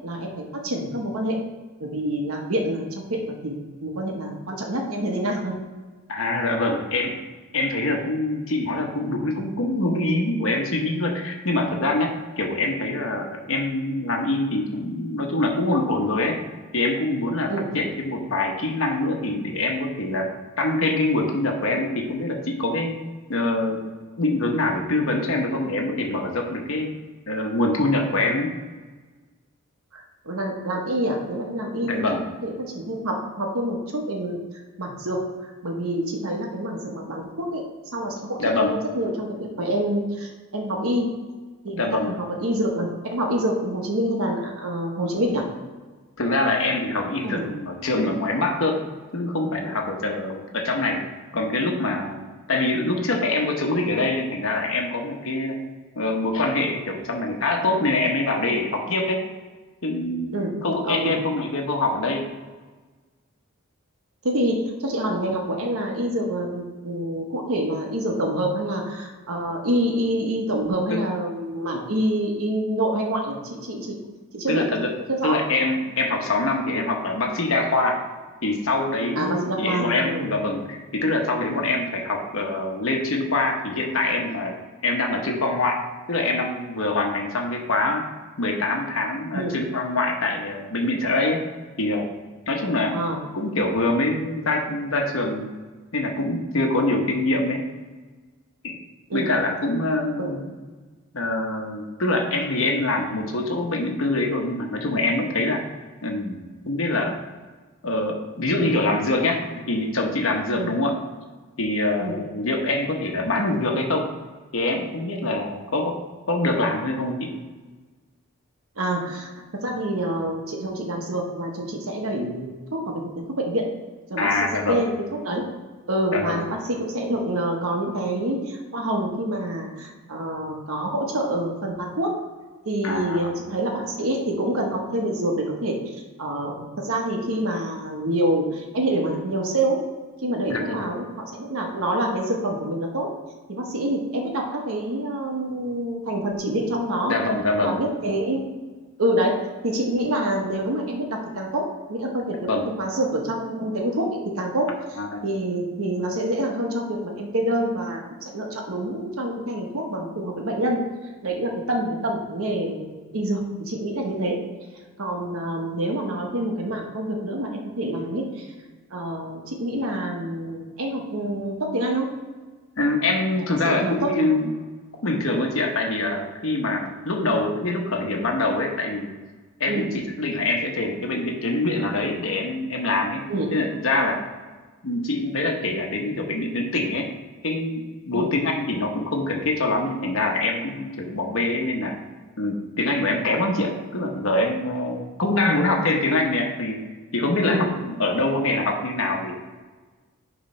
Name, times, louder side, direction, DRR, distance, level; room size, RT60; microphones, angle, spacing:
voice 1, 0.0-1.4 1.8-5.6 17.5-17.7 29.9-34.4 34.8-37.6 37.9-41.1 41.6-45.4 47.2-47.5 60.3-60.5 60.8-61.2 64.2-74.0 74.3-74.6 75.1-75.4 79.2-80.3 89.3-89.5 92.9-93.2 99.1-99.3 100.2-100.4 110.6-110.7 112.0-112.1 118.8-123.6 124.1-125.5 125.9-132.1 132.6-139.8 140.2-143.1 143.5-147.1 147.6-148.5 149.0-149.3 149.6-152.5 152.8-154.7 155.2-160.8 161.2-164.4 165.0-168.5 168.9-172.1 173.6-174.3 179.7-179.9 183.3-183.5 188.1-188.3 197.5-197.7, right 1 dB, 80° right, 1 dB, 1.2 m, -26 dB
voice 2, 6.1-7.1 7.5-16.4 16.7-20.3 20.6-23.0 23.3-23.8 24.2-26.9 27.3-28.5 31.8-32.2 38.4-38.7 41.8-42.2 46.2-48.8 49.1-51.0 51.3-52.2 52.5-55.5 56.0-59.2 59.8-62.2 70.9-71.0 74.5-74.9 75.2-78.0 78.4-84.5 84.8-85.8 86.1-88.0 88.4-91.4 91.8-92.1 92.5-93.0 93.3-95.5 95.9-97.6 98.6-98.8 99.1-100.5 101.1-105.6 106.0-106.4 106.7-107.1 107.8-111.0 111.6-114.1 114.5-115.9 116.3-117.3 124.2-124.8 126.1-126.4 132.8-133.3 140.5-140.8 147.0-147.8 152.5-152.7 155.0-155.2 172.8-174.5 175.0-179.1 179.6-179.9 180.2-183.2 183.5-184.2 184.8-187.0 187.4-192.0 192.4-196.8 197.1-199.3, left 2 dB, 70° left, 2 dB, 1.0 m, -24 dB
7.4 x 3.4 x 5.4 m, 1.3 s
head